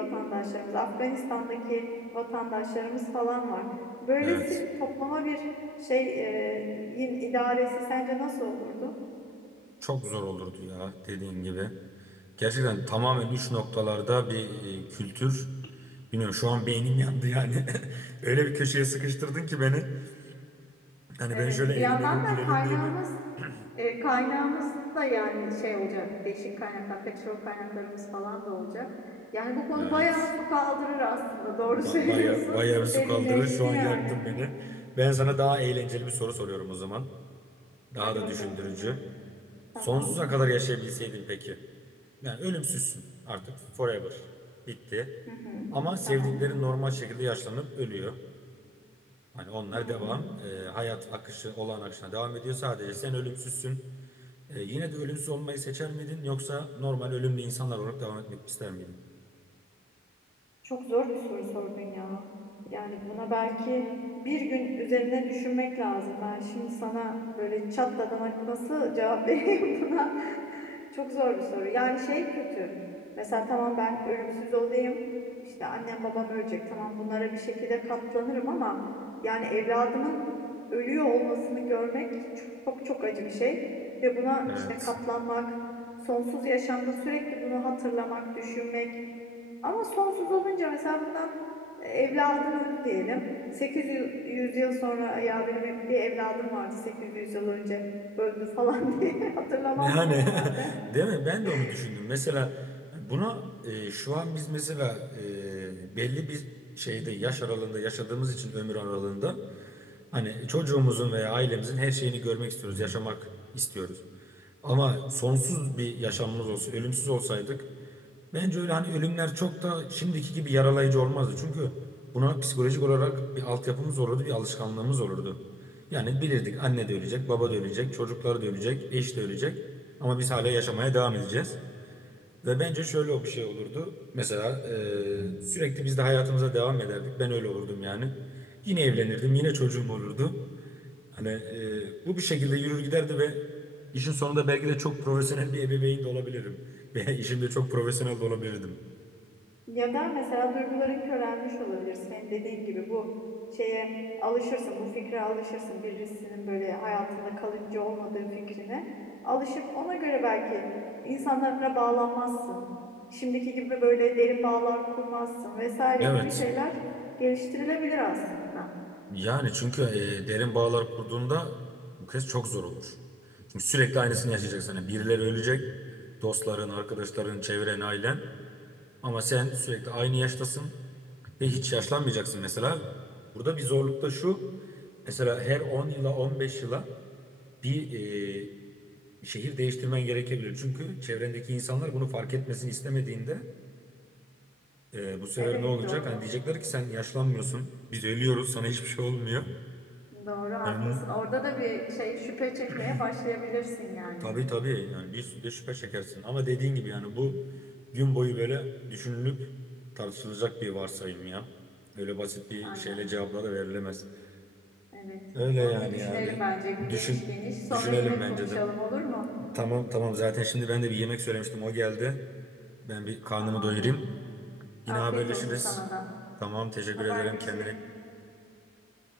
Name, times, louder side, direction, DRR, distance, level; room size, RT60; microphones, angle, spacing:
voice 1, 0.0-1.8 2.1-3.7 4.0-5.4 5.8-8.9 21.3-23.1 23.8-27.0 27.2-28.9 29.3-34.2 38.0-39.0 39.7-40.1 45.3-45.7 46.1-46.4 49.7-50.3 60.7-62.3 62.7-63.9 64.2-72.7 73.2-75.0 75.6-78.8 79.2-80.2 80.7-82.0 82.4-83.6 84.0-85.4 86.0-88.9 89.6-91.3 91.8-93.2 93.6-97.8 98.2-100.7 101.4-101.7 149.7-153.1 153.5-153.9 154.2-158.8 159.2-160.6 161.0-162.6 163.1-166.7 167.2-168.7 195.4-196.2 200.1-204.3 212.6-213.0 214.9-215.2 215.6-219.3 223.4-223.9 224.9-226.0 227.0-227.7, equal, 15° left, -1 dB, 3.2 m, -30 dB
voice 2, 9.8-11.7 12.4-15.5 16.1-20.1 21.1-22.9 23.4-23.6 29.7-30.1 31.6-37.1 37.9-39.0 39.8-41.6 42.2-44.3 44.7-45.1 45.7-48.2 49.3-53.8 54.5-59.0 84.5-84.9 99.8-106.5 106.8-109.8 110.1-113.3 113.5-114.0 114.6-117.6 118.3-121.7 122.1-125.4 125.9-129.6 130.0-131.5 132.4-140.4 141.1-143.4 143.9-146.6 146.9-148.8 166.0-166.4 169.1-171.5 172.0-173.0 173.5-175.7 176.2-178.2 179.0-180.7 181.4-182.9 183.3-184.4 185.1-186.9 187.6-188.5 189.2-193.5 194.9-199.6 200.6-201.0 202.7-203.0 204.2-207.4 207.9-209.5 210.0-211.5 211.9-214.0 215.3-216.4 216.8-217.2 217.7-218.6 219.4-222.2 222.8-224.1 224.9-225.8 226.4-227.7, equal, 15° right, 8 dB, 0.8 m, -30 dB
25.0 x 21.5 x 8.1 m, 2.7 s
head